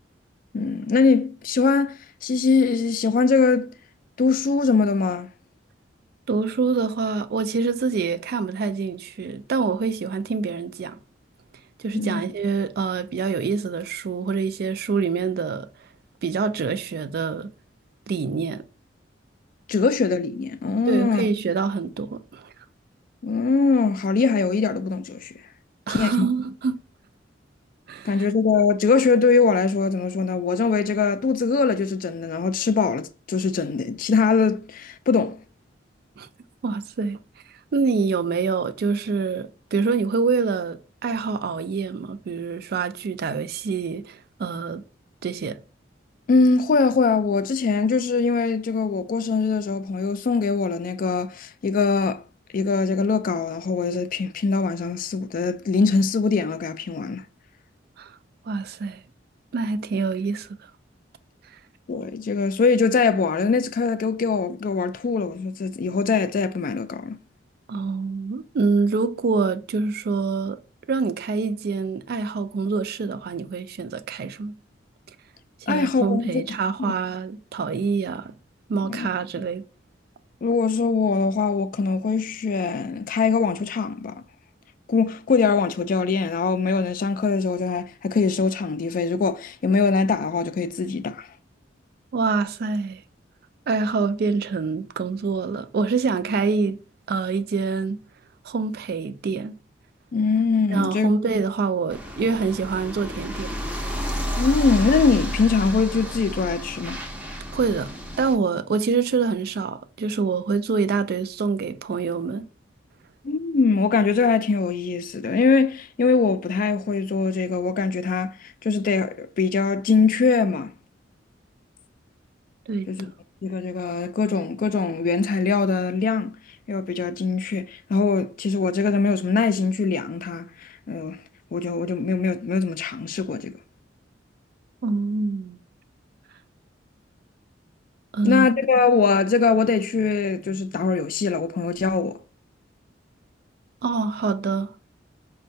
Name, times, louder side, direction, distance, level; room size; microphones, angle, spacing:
voice 1, 0.5-3.7 4.2-5.3 11.9-12.2 19.7-21.3 23.2-25.3 25.9-26.3 28.1-35.4 46.3-52.2 52.5-57.2 61.9-67.2 75.7-76.3 76.8-77.0 78.9-79.1 80.4-84.2 84.9-91.3 100.1-101.1 104.4-107.0 113.2-118.3 118.6-120.7 122.9-123.1 123.4-126.4 126.7-131.2 131.5-133.6 138.2-142.2, left 4 dB, 50° left, 0.3 m, -22 dB
voice 2, 6.3-11.0 11.8-15.7 16.2-17.5 18.1-18.6 20.9-22.5 25.9-26.8 27.9-28.3 36.2-36.3 36.6-37.2 37.7-44.8 45.2-45.6 58.0-58.1 58.5-59.0 59.5-60.5 67.7-70.6 70.9-74.5 75.6-78.3 78.7-79.6 92.1-93.0 93.7-96.8 97.1-98.0 98.5-99.5 100.7-103.6 107.5-112.4 122.7-122.9 134.8-135.6 138.1-138.5 143.8-144.7, right 4 dB, 60° right, 0.3 m, -25 dB
sound 1, 101.9-108.3, equal, 5° right, 0.5 m, -31 dB
5.3 x 2.2 x 2.6 m
head